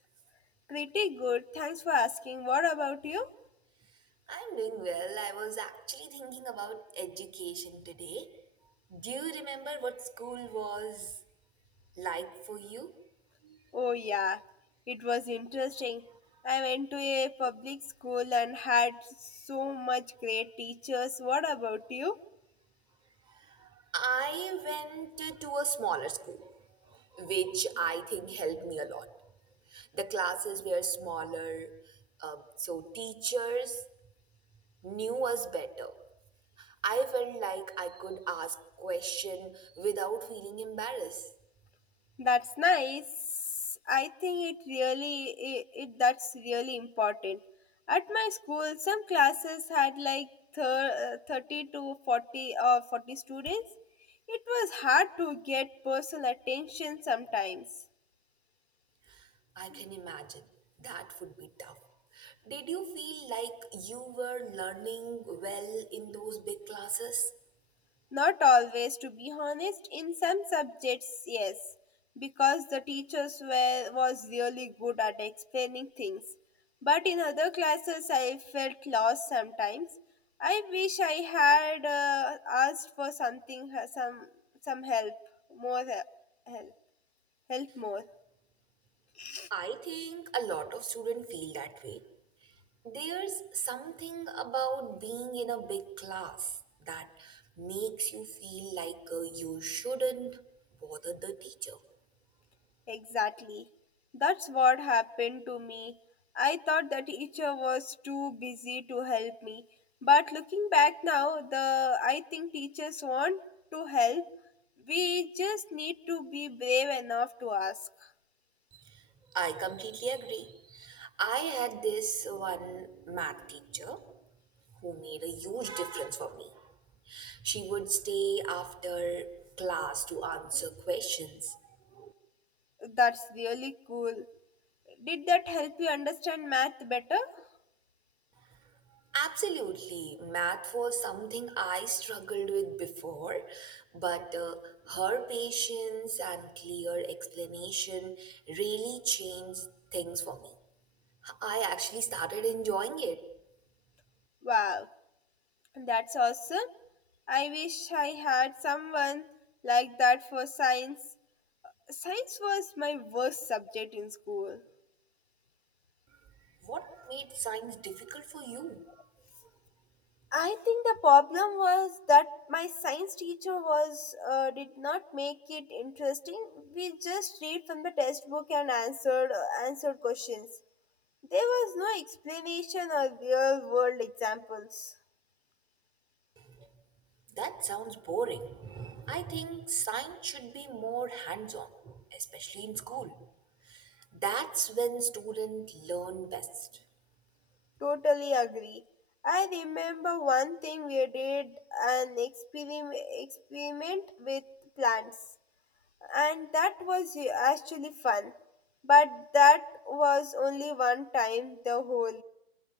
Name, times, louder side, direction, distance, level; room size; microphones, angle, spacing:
voice 1, 0.7-3.3 13.7-14.4 14.9-16.0 16.4-19.0 19.3-22.2 42.2-43.0 43.9-47.4 47.9-50.3 50.5-53.7 54.3-57.6 59.7-59.8 68.1-71.0 71.3-71.6 72.2-76.2 76.8-79.9 80.4-84.3 84.7-85.1 85.5-86.0 86.5-86.7 87.5-88.1 89.2-89.5 102.9-103.6 104.1-106.0 106.3-109.6 110.0-113.4 113.7-114.2 114.9-117.8 132.8-134.2 135.0-137.3 154.4-154.9 155.7-156.7 157.3-159.3 159.6-161.0 162.0-164.6 170.3-180.5 181.3-184.9 197.8-198.8 199.2-204.4 204.8-205.1 206.1-208.3 208.8-212.2, left 5 dB, 90° left, 0.9 m, -30 dB
voice 2, 4.3-8.3 8.9-11.2 12.0-12.9 13.4-13.6 23.3-29.2 29.7-33.8 34.8-36.0 36.6-41.3 59.1-59.3 59.6-60.5 60.8-61.8 62.1-67.3 89.5-92.0 92.8-100.4 100.8-101.8 118.7-119.0 119.3-124.2 124.8-126.7 127.1-129.3 129.6-131.6 131.9-132.1 139.1-150.5 151.2-153.2 166.6-169.1 186.4-186.7 187.3-193.2 193.6-196.8, right 6 dB, 15° right, 0.9 m, -36 dB
28.5 x 25.0 x 7.4 m
figure-of-eight pair, 130°, 31 cm